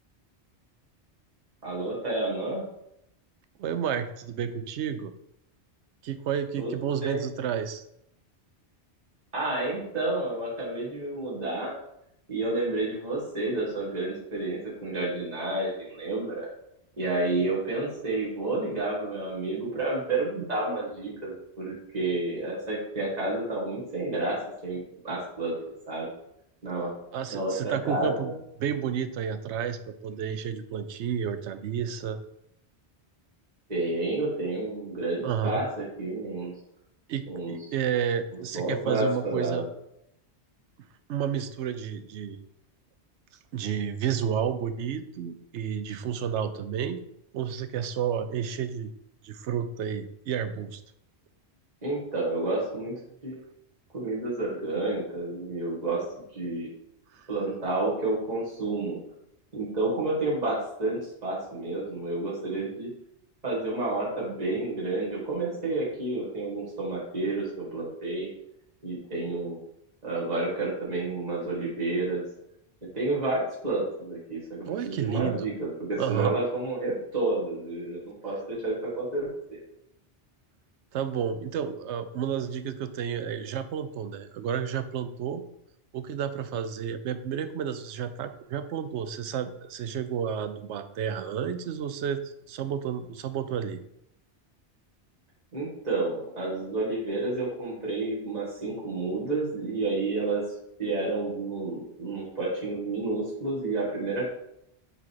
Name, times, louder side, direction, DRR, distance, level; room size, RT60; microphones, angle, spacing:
voice 1, 1.6-2.6 6.6-6.7 7.0-7.2 9.3-11.8 12.3-16.5 17.0-24.8 25.0-25.6 25.9-26.1 26.6-27.0 27.3-28.4 33.7-36.6 37.3-37.6 38.5-39.6 51.8-53.4 53.9-56.1 56.3-56.7 57.3-59.0 59.5-62.9 63.4-68.3 68.8-69.6 70.0-72.3 72.8-79.6 95.5-100.4 100.8-104.3, right 2 dB, 35° right, -5 dB, 1.9 m, -30 dB
voice 2, 3.6-5.1 6.0-7.8 27.1-28.3 28.6-32.2 35.2-35.6 37.1-39.6 41.1-42.4 43.5-47.0 47.3-48.9 49.2-50.8 57.1-57.3 74.7-75.5 76.0-76.4 80.9-85.4 85.9-93.8, right 8 dB, 80° right, 10 dB, 0.9 m, -31 dB
6.0 x 3.4 x 4.7 m, 0.78 s
omnidirectional pair, 1.2 m